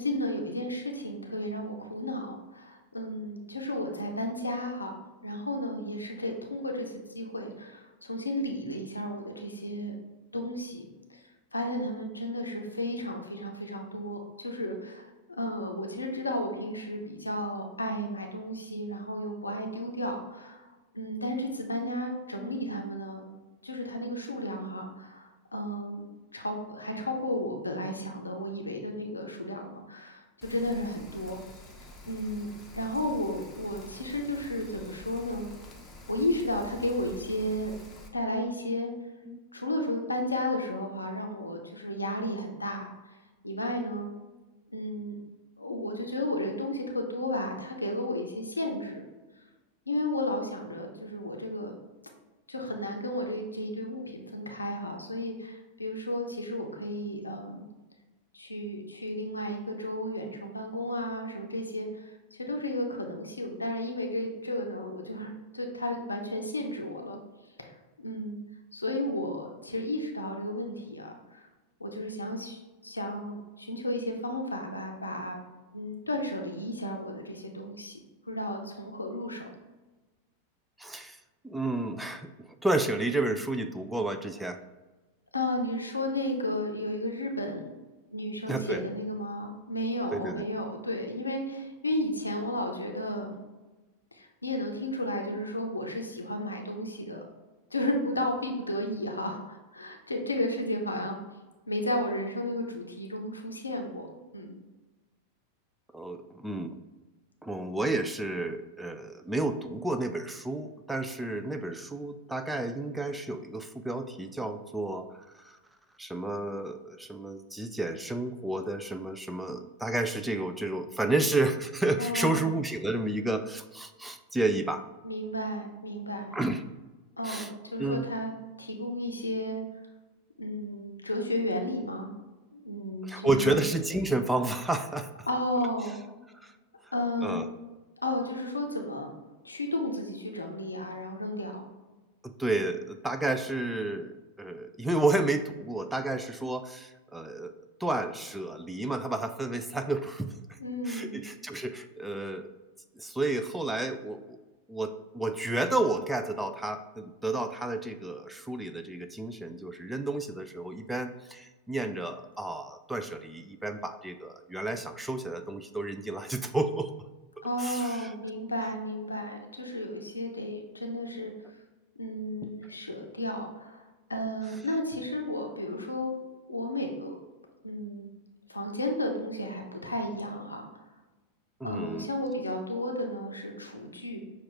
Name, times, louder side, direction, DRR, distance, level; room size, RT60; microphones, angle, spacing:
voice 1, 0.0-4.9 5.2-9.9 10.3-11.2 11.5-15.1 15.4-20.7 20.9-23.3 23.6-31.4 32.1-32.5 32.7-35.5 36.1-37.7 38.1-38.9 39.5-43.2 43.4-44.1 44.7-45.1 45.6-49.0 49.9-51.7 52.5-57.6 58.3-67.2 67.6-67.7 68.0-68.4 68.7-71.5 71.8-75.4 75.7-78.0 78.3-79.5 85.3-87.8 88.1-93.4 94.1-97.3 97.7-101.2 101.7-104.5 122.0-122.4 125.0-126.4 127.2-128.3 128.6-129.6 130.4-132.1 132.5-133.6 135.3-136.0 136.9-137.5 138.0-139.1 139.4-141.6 150.6-151.2 167.4-171.3 172.0-173.8 174.1-176.1 176.5-177.2 177.6-178.1 178.5-180.7 181.6-184.2, left 1 dB, 80° left, 3 dB, 0.6 m, -33 dB
Rain, 30.4-38.1, left 1 dB, 20° left, 0.8 m, -48 dB
voice 2, 80.8-81.2 81.4-84.6 88.5-88.8 90.1-90.5 105.9-106.7 107.4-115.6 116.0-124.8 126.3-126.6 127.2-127.5 127.8-128.1 133.0-135.3 136.3-136.5 137.2-137.5 142.2-147.5 147.8-150.6 150.9-152.5 153.0-154.4 154.7-166.9 167.6-168.1 172.4-172.5 181.6-182.1, right 2 dB, 5° right, 7 dB, 0.3 m, -31 dB
5.9 x 2.4 x 3.8 m, 1.2 s
figure-of-eight pair, 90°, 0 cm